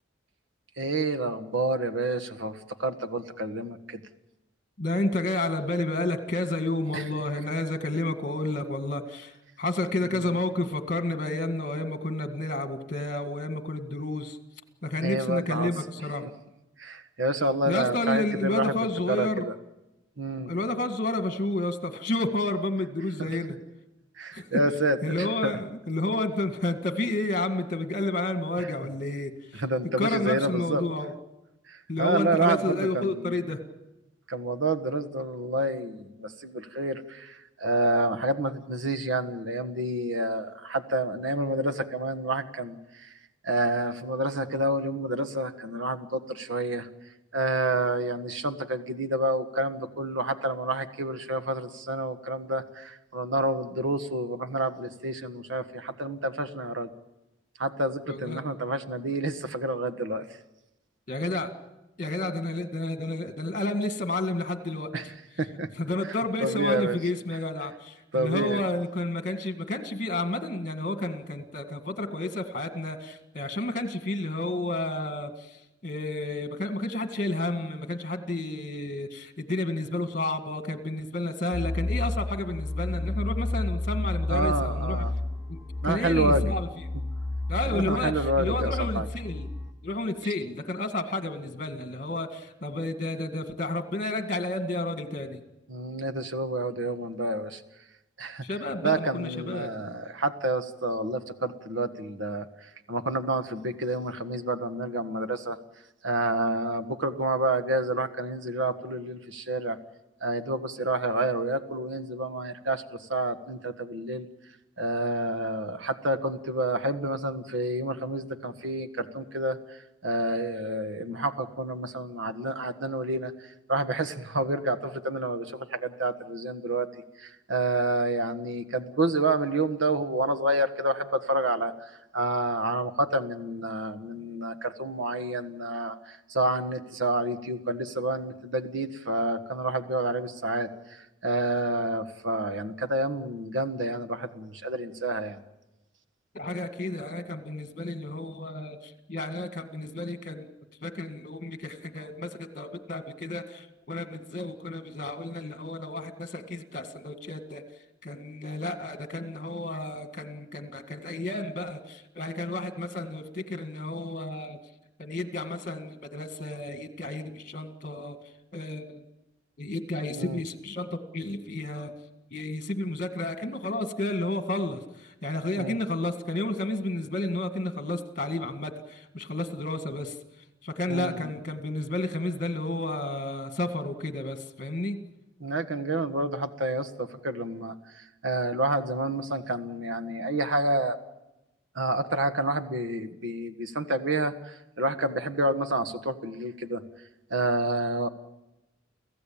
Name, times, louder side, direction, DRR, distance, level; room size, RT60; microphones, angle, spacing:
voice 1, 0.8-4.0 6.9-7.0 10.1-10.4 15.0-15.7 16.2-16.3 16.8-18.8 19.1-19.5 20.2-20.5 23.3-23.4 24.2-25.5 29.5-30.8 31.7-33.4 34.3-43.1 43.4-46.9 47.3-56.9 57.6-60.3 64.9-65.0 65.4-65.7 66.4-67.0 68.1-68.6 84.3-85.1 85.8-86.5 87.7-89.1 90.2-90.3 95.7-97.6 98.2-98.4 98.8-105.6 106.0-109.8 110.2-114.3 114.8-126.9 127.2-145.4 170.1-170.4 175.6-175.8 180.9-181.3 185.4-191.0 191.7-196.8 197.3-198.1, right 2 dB, 80° right, 9 dB, 1.6 m, -29 dB
voice 2, 4.8-14.4 14.8-16.3 17.7-19.5 20.5-23.6 24.3-24.5 25.0-29.6 30.0-31.1 31.9-33.6 58.1-58.4 61.1-61.5 62.0-64.9 65.8-85.0 85.5-85.6 85.8-86.7 87.5-88.1 88.4-89.5 89.8-95.4 98.4-99.7 146.3-150.5 150.8-157.6 158.0-164.6 165.0-168.2 168.5-169.0 169.6-171.9 172.3-180.1 180.6-185.0, left 2 dB, 40° left, 7 dB, 2.0 m, -31 dB
sound 1, 81.5-89.7, left 2 dB, 5° right, 2.1 m, -31 dB
30.0 x 15.5 x 8.8 m, 0.97 s
head